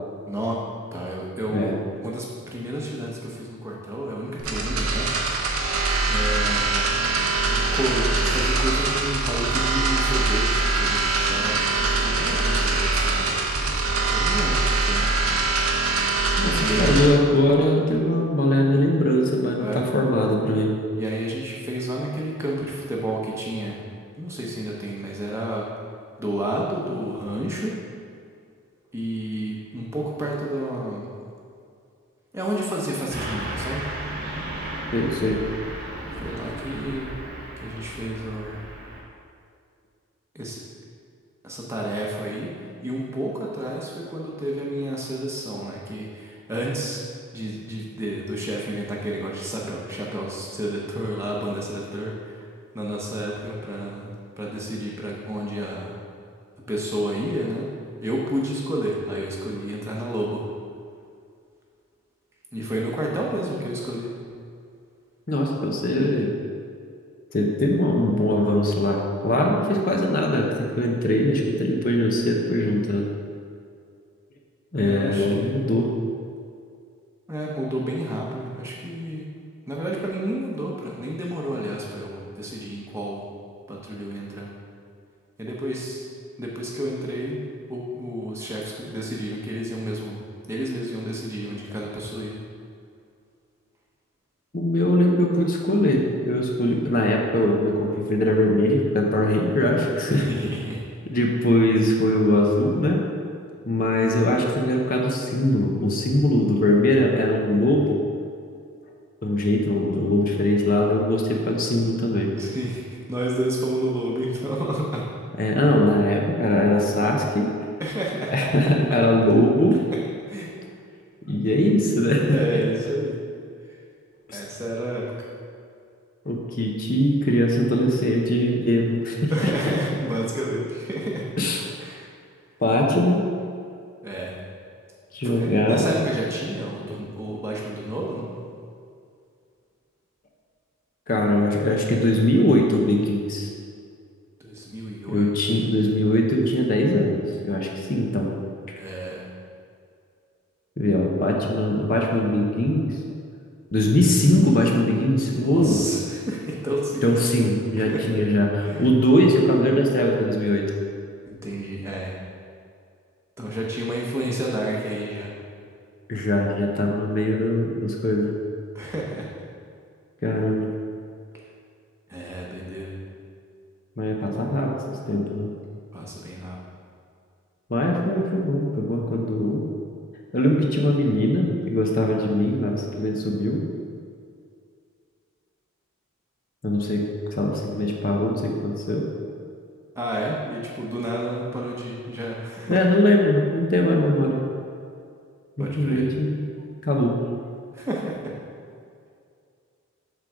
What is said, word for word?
Não, tá, eu, eu É. uma das primeiras atividades que eu fiz no quartel, é a única que eu lembro, né? É, coro, fazer coisa que não fala de sorvete. Agora tem uma leve lembrança, mas não tá É, formada pra mim. e aí a gente fez lá naquele campo de futebol que tinha, não sei se ainda tem, mas era do lado do rancho e um pouco perto da. É onde fazia festa junina, sabe? Eu sei. Foi lá que, que a gente fez ó, esse- essa tarefa aí. E um pouco atrás foi quando teve a minha seleção, né? Que antes de, de- de- do chefe inventar aquele negócio de chapéu, chapéu seletor lá, banda seletor, na nossa época, pra, pra decidir pra onde a, a pessoa ia, né? Eu pude escolher. Aí eu escolhi entrar na Lobo. E foi no quartel mesmo que eu escolhi. Nossa, pra você te- teve uma, um bom avanço lá. Lá eu não fiz quase nada. Assim que eu entrei, acho que até depois de você, depois juntando. É, É, acho. logo mudou. É, mudou bem rápido. Acho que. Na verdade, pra mim nem mudou, pra, nem demorou, aliás, pra eu decidir em qual patrulha eu ia entrar. E depois, depois que eu entrei, o- os chefes decidiram que eles iam mesmo. Eles mesmos iam decidir onde cada pessoa ia. O meu eu lembro que eu pude escolher. Eu escolhi, na época eu me comprei Pedra Vermelha, que era Power Ranger, eu acho. Depois foi o azul, né? Mas eu acho que também era por causa do símbolo. O símbolo do vermelho era um lobo, de um jeito, um, um lobo diferente lá. Eu gostei por causa do símbolo também. Sim, nós dois fomos no Lobo, então. É, não, na época era Sasuke, era lobo, e é isso, né? É isso aí. Essa era a época. O kit criança e adolescente emo. Basicamente. Batman, É. Nessa jogar. época já tinha o, do- o Batman do Nolan? Cara, eu acho, eu acho que é dois mil e oito o Vikings. Eu tinha, em dois mil e oito eu tinha dez anos. Eu acho que sim, então. É. Vê, ó, Batman, Batman Begins. dois mil e cinco Batman Begins. Uou. Nossa. Então sim. Então sim, já tinha já. O dois e o Cavaleiro das Trevas foi dois mil e oito. Entendi. É. Então já tinha uma influência dark aí já. Já, já tava no meio do- das coisas. Caramba, É, doideira. mas passa rápido esses tempos, né? Passa bem rápido. Mas foi, foi bom, foi bom quando. Eu lembro que tinha uma menina que gostava de mim, ela simplesmente subiu. Eu não sei se ela simplesmente parou, não sei o que aconteceu. Ah, é? E tipo, do nada parou de. Já era. É, não lembro, não tenho mais memória. Pode crer. Simplesmente acabou.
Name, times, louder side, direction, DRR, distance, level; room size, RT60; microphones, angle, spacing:
voice 1, 0.3-0.6 0.9-5.1 5.4-5.6 6.1-6.9 7.5-13.5 14.1-15.1 16.6-17.0 19.6-19.9 21.0-23.8 24.2-25.7 26.2-27.8 28.9-31.1 32.3-33.9 36.1-37.2 37.6-38.6 40.3-40.6 41.4-42.5 42.8-47.0 47.3-52.5 52.7-56.0 56.7-57.7 58.0-60.5 62.5-64.1 74.8-75.5 77.3-79.3 79.7-83.3 83.7-84.5 85.4-86.1 86.4-87.4 87.7-90.2 90.5-92.4 100.1-100.8 112.4-115.1 117.8-119.0 119.9-120.0 120.3-120.5 122.2-123.2 123.7-123.8 124.3-125.3 129.3-131.3 131.8-132.1 134.0-134.4 135.2-138.4 144.4-145.6 148.8-149.3 155.3-157.1 157.8-158.3 158.6-158.9 161.3-162.2 163.4-165.3 168.7-169.3 172.1-173.0 175.9-176.6 190.0-192.8 195.6-196.1 197.7-198.3, right 1 dB, 15° right, -3 dB, 0.9 m, -30 dB
sound 1, 4.4-17.1, right 3 dB, 80° right, 1.0 m, -23 dB
voice 2, 16.4-20.8 34.9-35.4 65.3-66.3 67.3-73.1 74.7-75.9 94.5-100.3 101.1-103.0 103.7-108.0 109.2-112.3 115.4-117.5 118.3-119.8 121.3-122.3 124.3-124.4 126.3-129.5 131.4-131.6 132.6-133.3 135.1-136.0 141.1-143.5 145.1-148.3 150.8-152.9 153.7-155.9 157.0-160.6 166.1-168.3 170.2-170.7 174.0-174.7 175.1-175.5 177.7-179.6 180.3-183.6 186.6-187.1 187.4-189.1 192.7-194.4 195.6-196.5 196.8-197.2, left 1 dB, 40° left, 0 dB, 0.7 m, -21 dB
Car passing by / Truck, 33.1-39.0, right 1 dB, 45° right, 1.3 m, -34 dB
8.0 x 3.9 x 6.1 m, 2.3 s
head